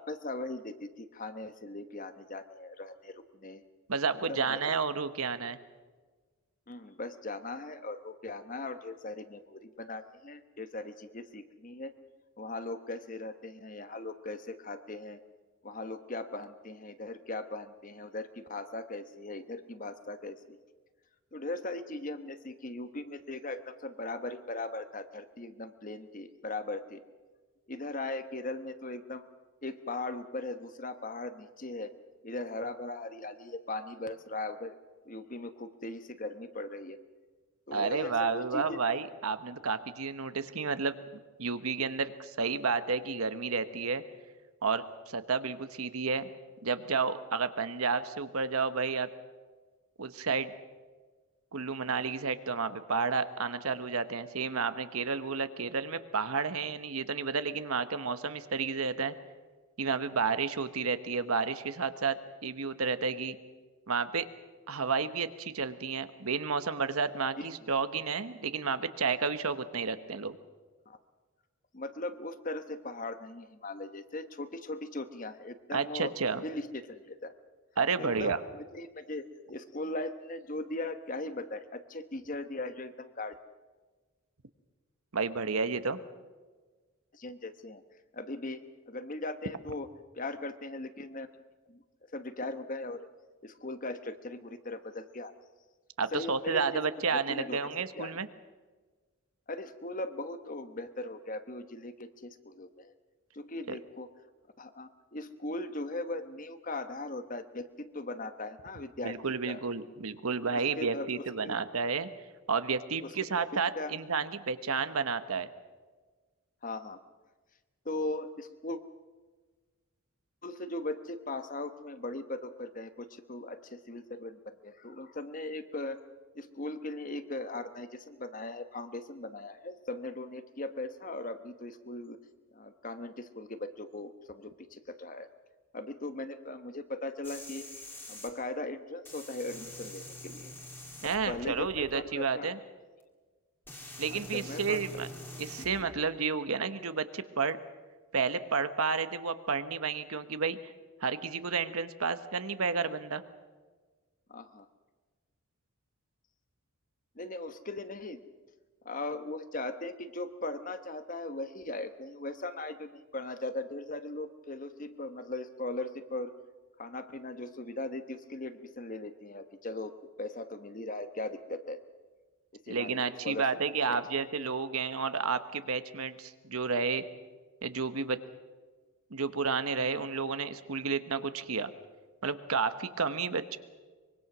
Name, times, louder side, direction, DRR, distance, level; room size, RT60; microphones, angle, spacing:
voice 1, 0.0-3.6 4.3-4.6 6.7-11.9 12.4-15.2 15.6-20.6 21.3-27.0 27.7-29.3 29.6-31.9 32.2-34.8 35.0-37.0 37.7-39.0 67.4-67.7 70.9-71.0 71.7-76.1 76.4-77.3 78.0-83.4 87.1-87.8 88.1-89.9 90.2-91.3 91.7-91.8 92.1-93.1 93.4-95.3 96.1-96.8 97.1-97.6 97.9-98.2 99.5-102.9 103.3-104.1 104.6-109.6 110.5-111.6 113.0-113.5 113.8-113.9 116.6-117.0 117.8-118.8 120.4-126.0 126.3-132.2 132.5-135.3 135.7-137.7 138.1-140.5 141.0-142.5 144.1-144.9 145.6-145.9 154.3-154.7 157.2-158.2 158.8-166.3 166.8-171.8 172.5-173.5 173.8-174.0 179.8-180.0, left 2 dB, 35° left, 10 dB, 1.1 m, -39 dB
voice 2, 3.9-5.6 37.7-40.9 41.4-44.0 44.6-46.3 46.6-49.1 50.0-50.5 51.5-59.1 59.8-62.2 62.4-63.4 63.9-64.3 64.7-70.4 75.7-76.4 77.8-78.4 85.1-86.0 96.0-98.3 103.7-103.8 109.0-112.1 112.5-115.5 141.0-142.6 144.0-145.1 145.4-147.6 148.1-150.6 151.0-153.2 172.7-177.0 177.6-178.2 179.1-181.7 182.2-183.6, right 5 dB, 80° right, 11 dB, 1.2 m, -31 dB
sound 1, 137.2-138.3 139.0-142.0 143.0-143.1 143.7-145.8 147.5-147.6, left 1 dB, 10° left, 2.1 m, -46 dB
24.5 x 22.5 x 6.1 m, 1.3 s
head